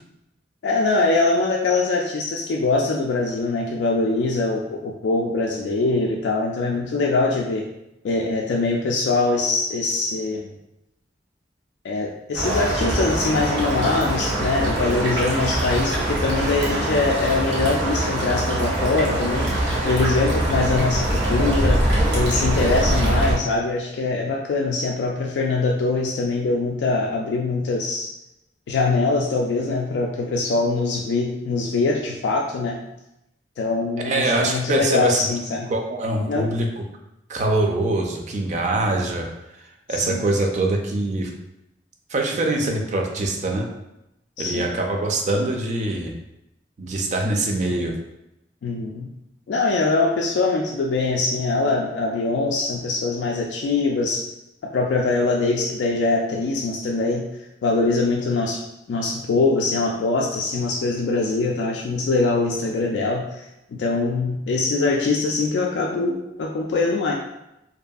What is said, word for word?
É, não, ela é uma daquelas artistas que gosta do Brasil, né, que valoriza o, o povo brasileiro e tal, então é muito legal de ver. É, é também o pessoal, esse, esse esses artistas assim mais renomados, né, valorizando nosso país, porque também daí a gente é, é melhor visto entre aspas lá fora também, eles veem um pouco mais a nossa cultura, eles se interessam mais, sabe? Eu acho que é, é bacana, assim, a própria Fernanda Torres também deu muita, abriu muitas janelas, talvez, né, para o pessoal nos ver, nos ver de fato, né? Então, É, acho que muito percebe legal, assim, assim, sabe? como é um Não? público caloroso, que engaja, essa Sim, coisa toda que faz diferença ali pro artista, né? Ele sim. acaba gostando de, de estar nesse meio. Uhum. Não, e ela é uma pessoa muito do bem, assim, ela, a Beyoncé, são pessoas mais ativas, a própria Viola Davis, que daí já é atriz, mas também valoriza muito o nosso, nosso povo, assim, ela posta, assim, umas coisas do Brasil, tá? Acho muito legal o Instagram dela. Então, esses artistas, assim, que eu acabo acompanhando mais.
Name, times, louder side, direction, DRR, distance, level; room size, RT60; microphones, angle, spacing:
voice 1, 0.6-7.6 8.0-10.5 11.8-19.5 19.8-28.1 28.7-32.8 33.6-35.7 36.3-36.5 39.9-40.2 44.4-44.7 48.6-49.1 49.5-54.2 54.7-57.2 57.6-58.6 58.9-63.4 63.8-67.1, left 3 dB, 75° left, -1 dB, 0.3 m, -23 dB
sound 1, 12.3-23.3, right 1 dB, 90° right, 1.0 m, -23 dB
voice 2, 34.1-35.3 35.7-36.7 37.3-39.3 39.9-41.3 42.1-43.7 44.4-46.1 46.8-47.9, right 2 dB, 40° right, 2 dB, 0.4 m, -23 dB
2.6 x 2.5 x 2.3 m, 0.89 s
head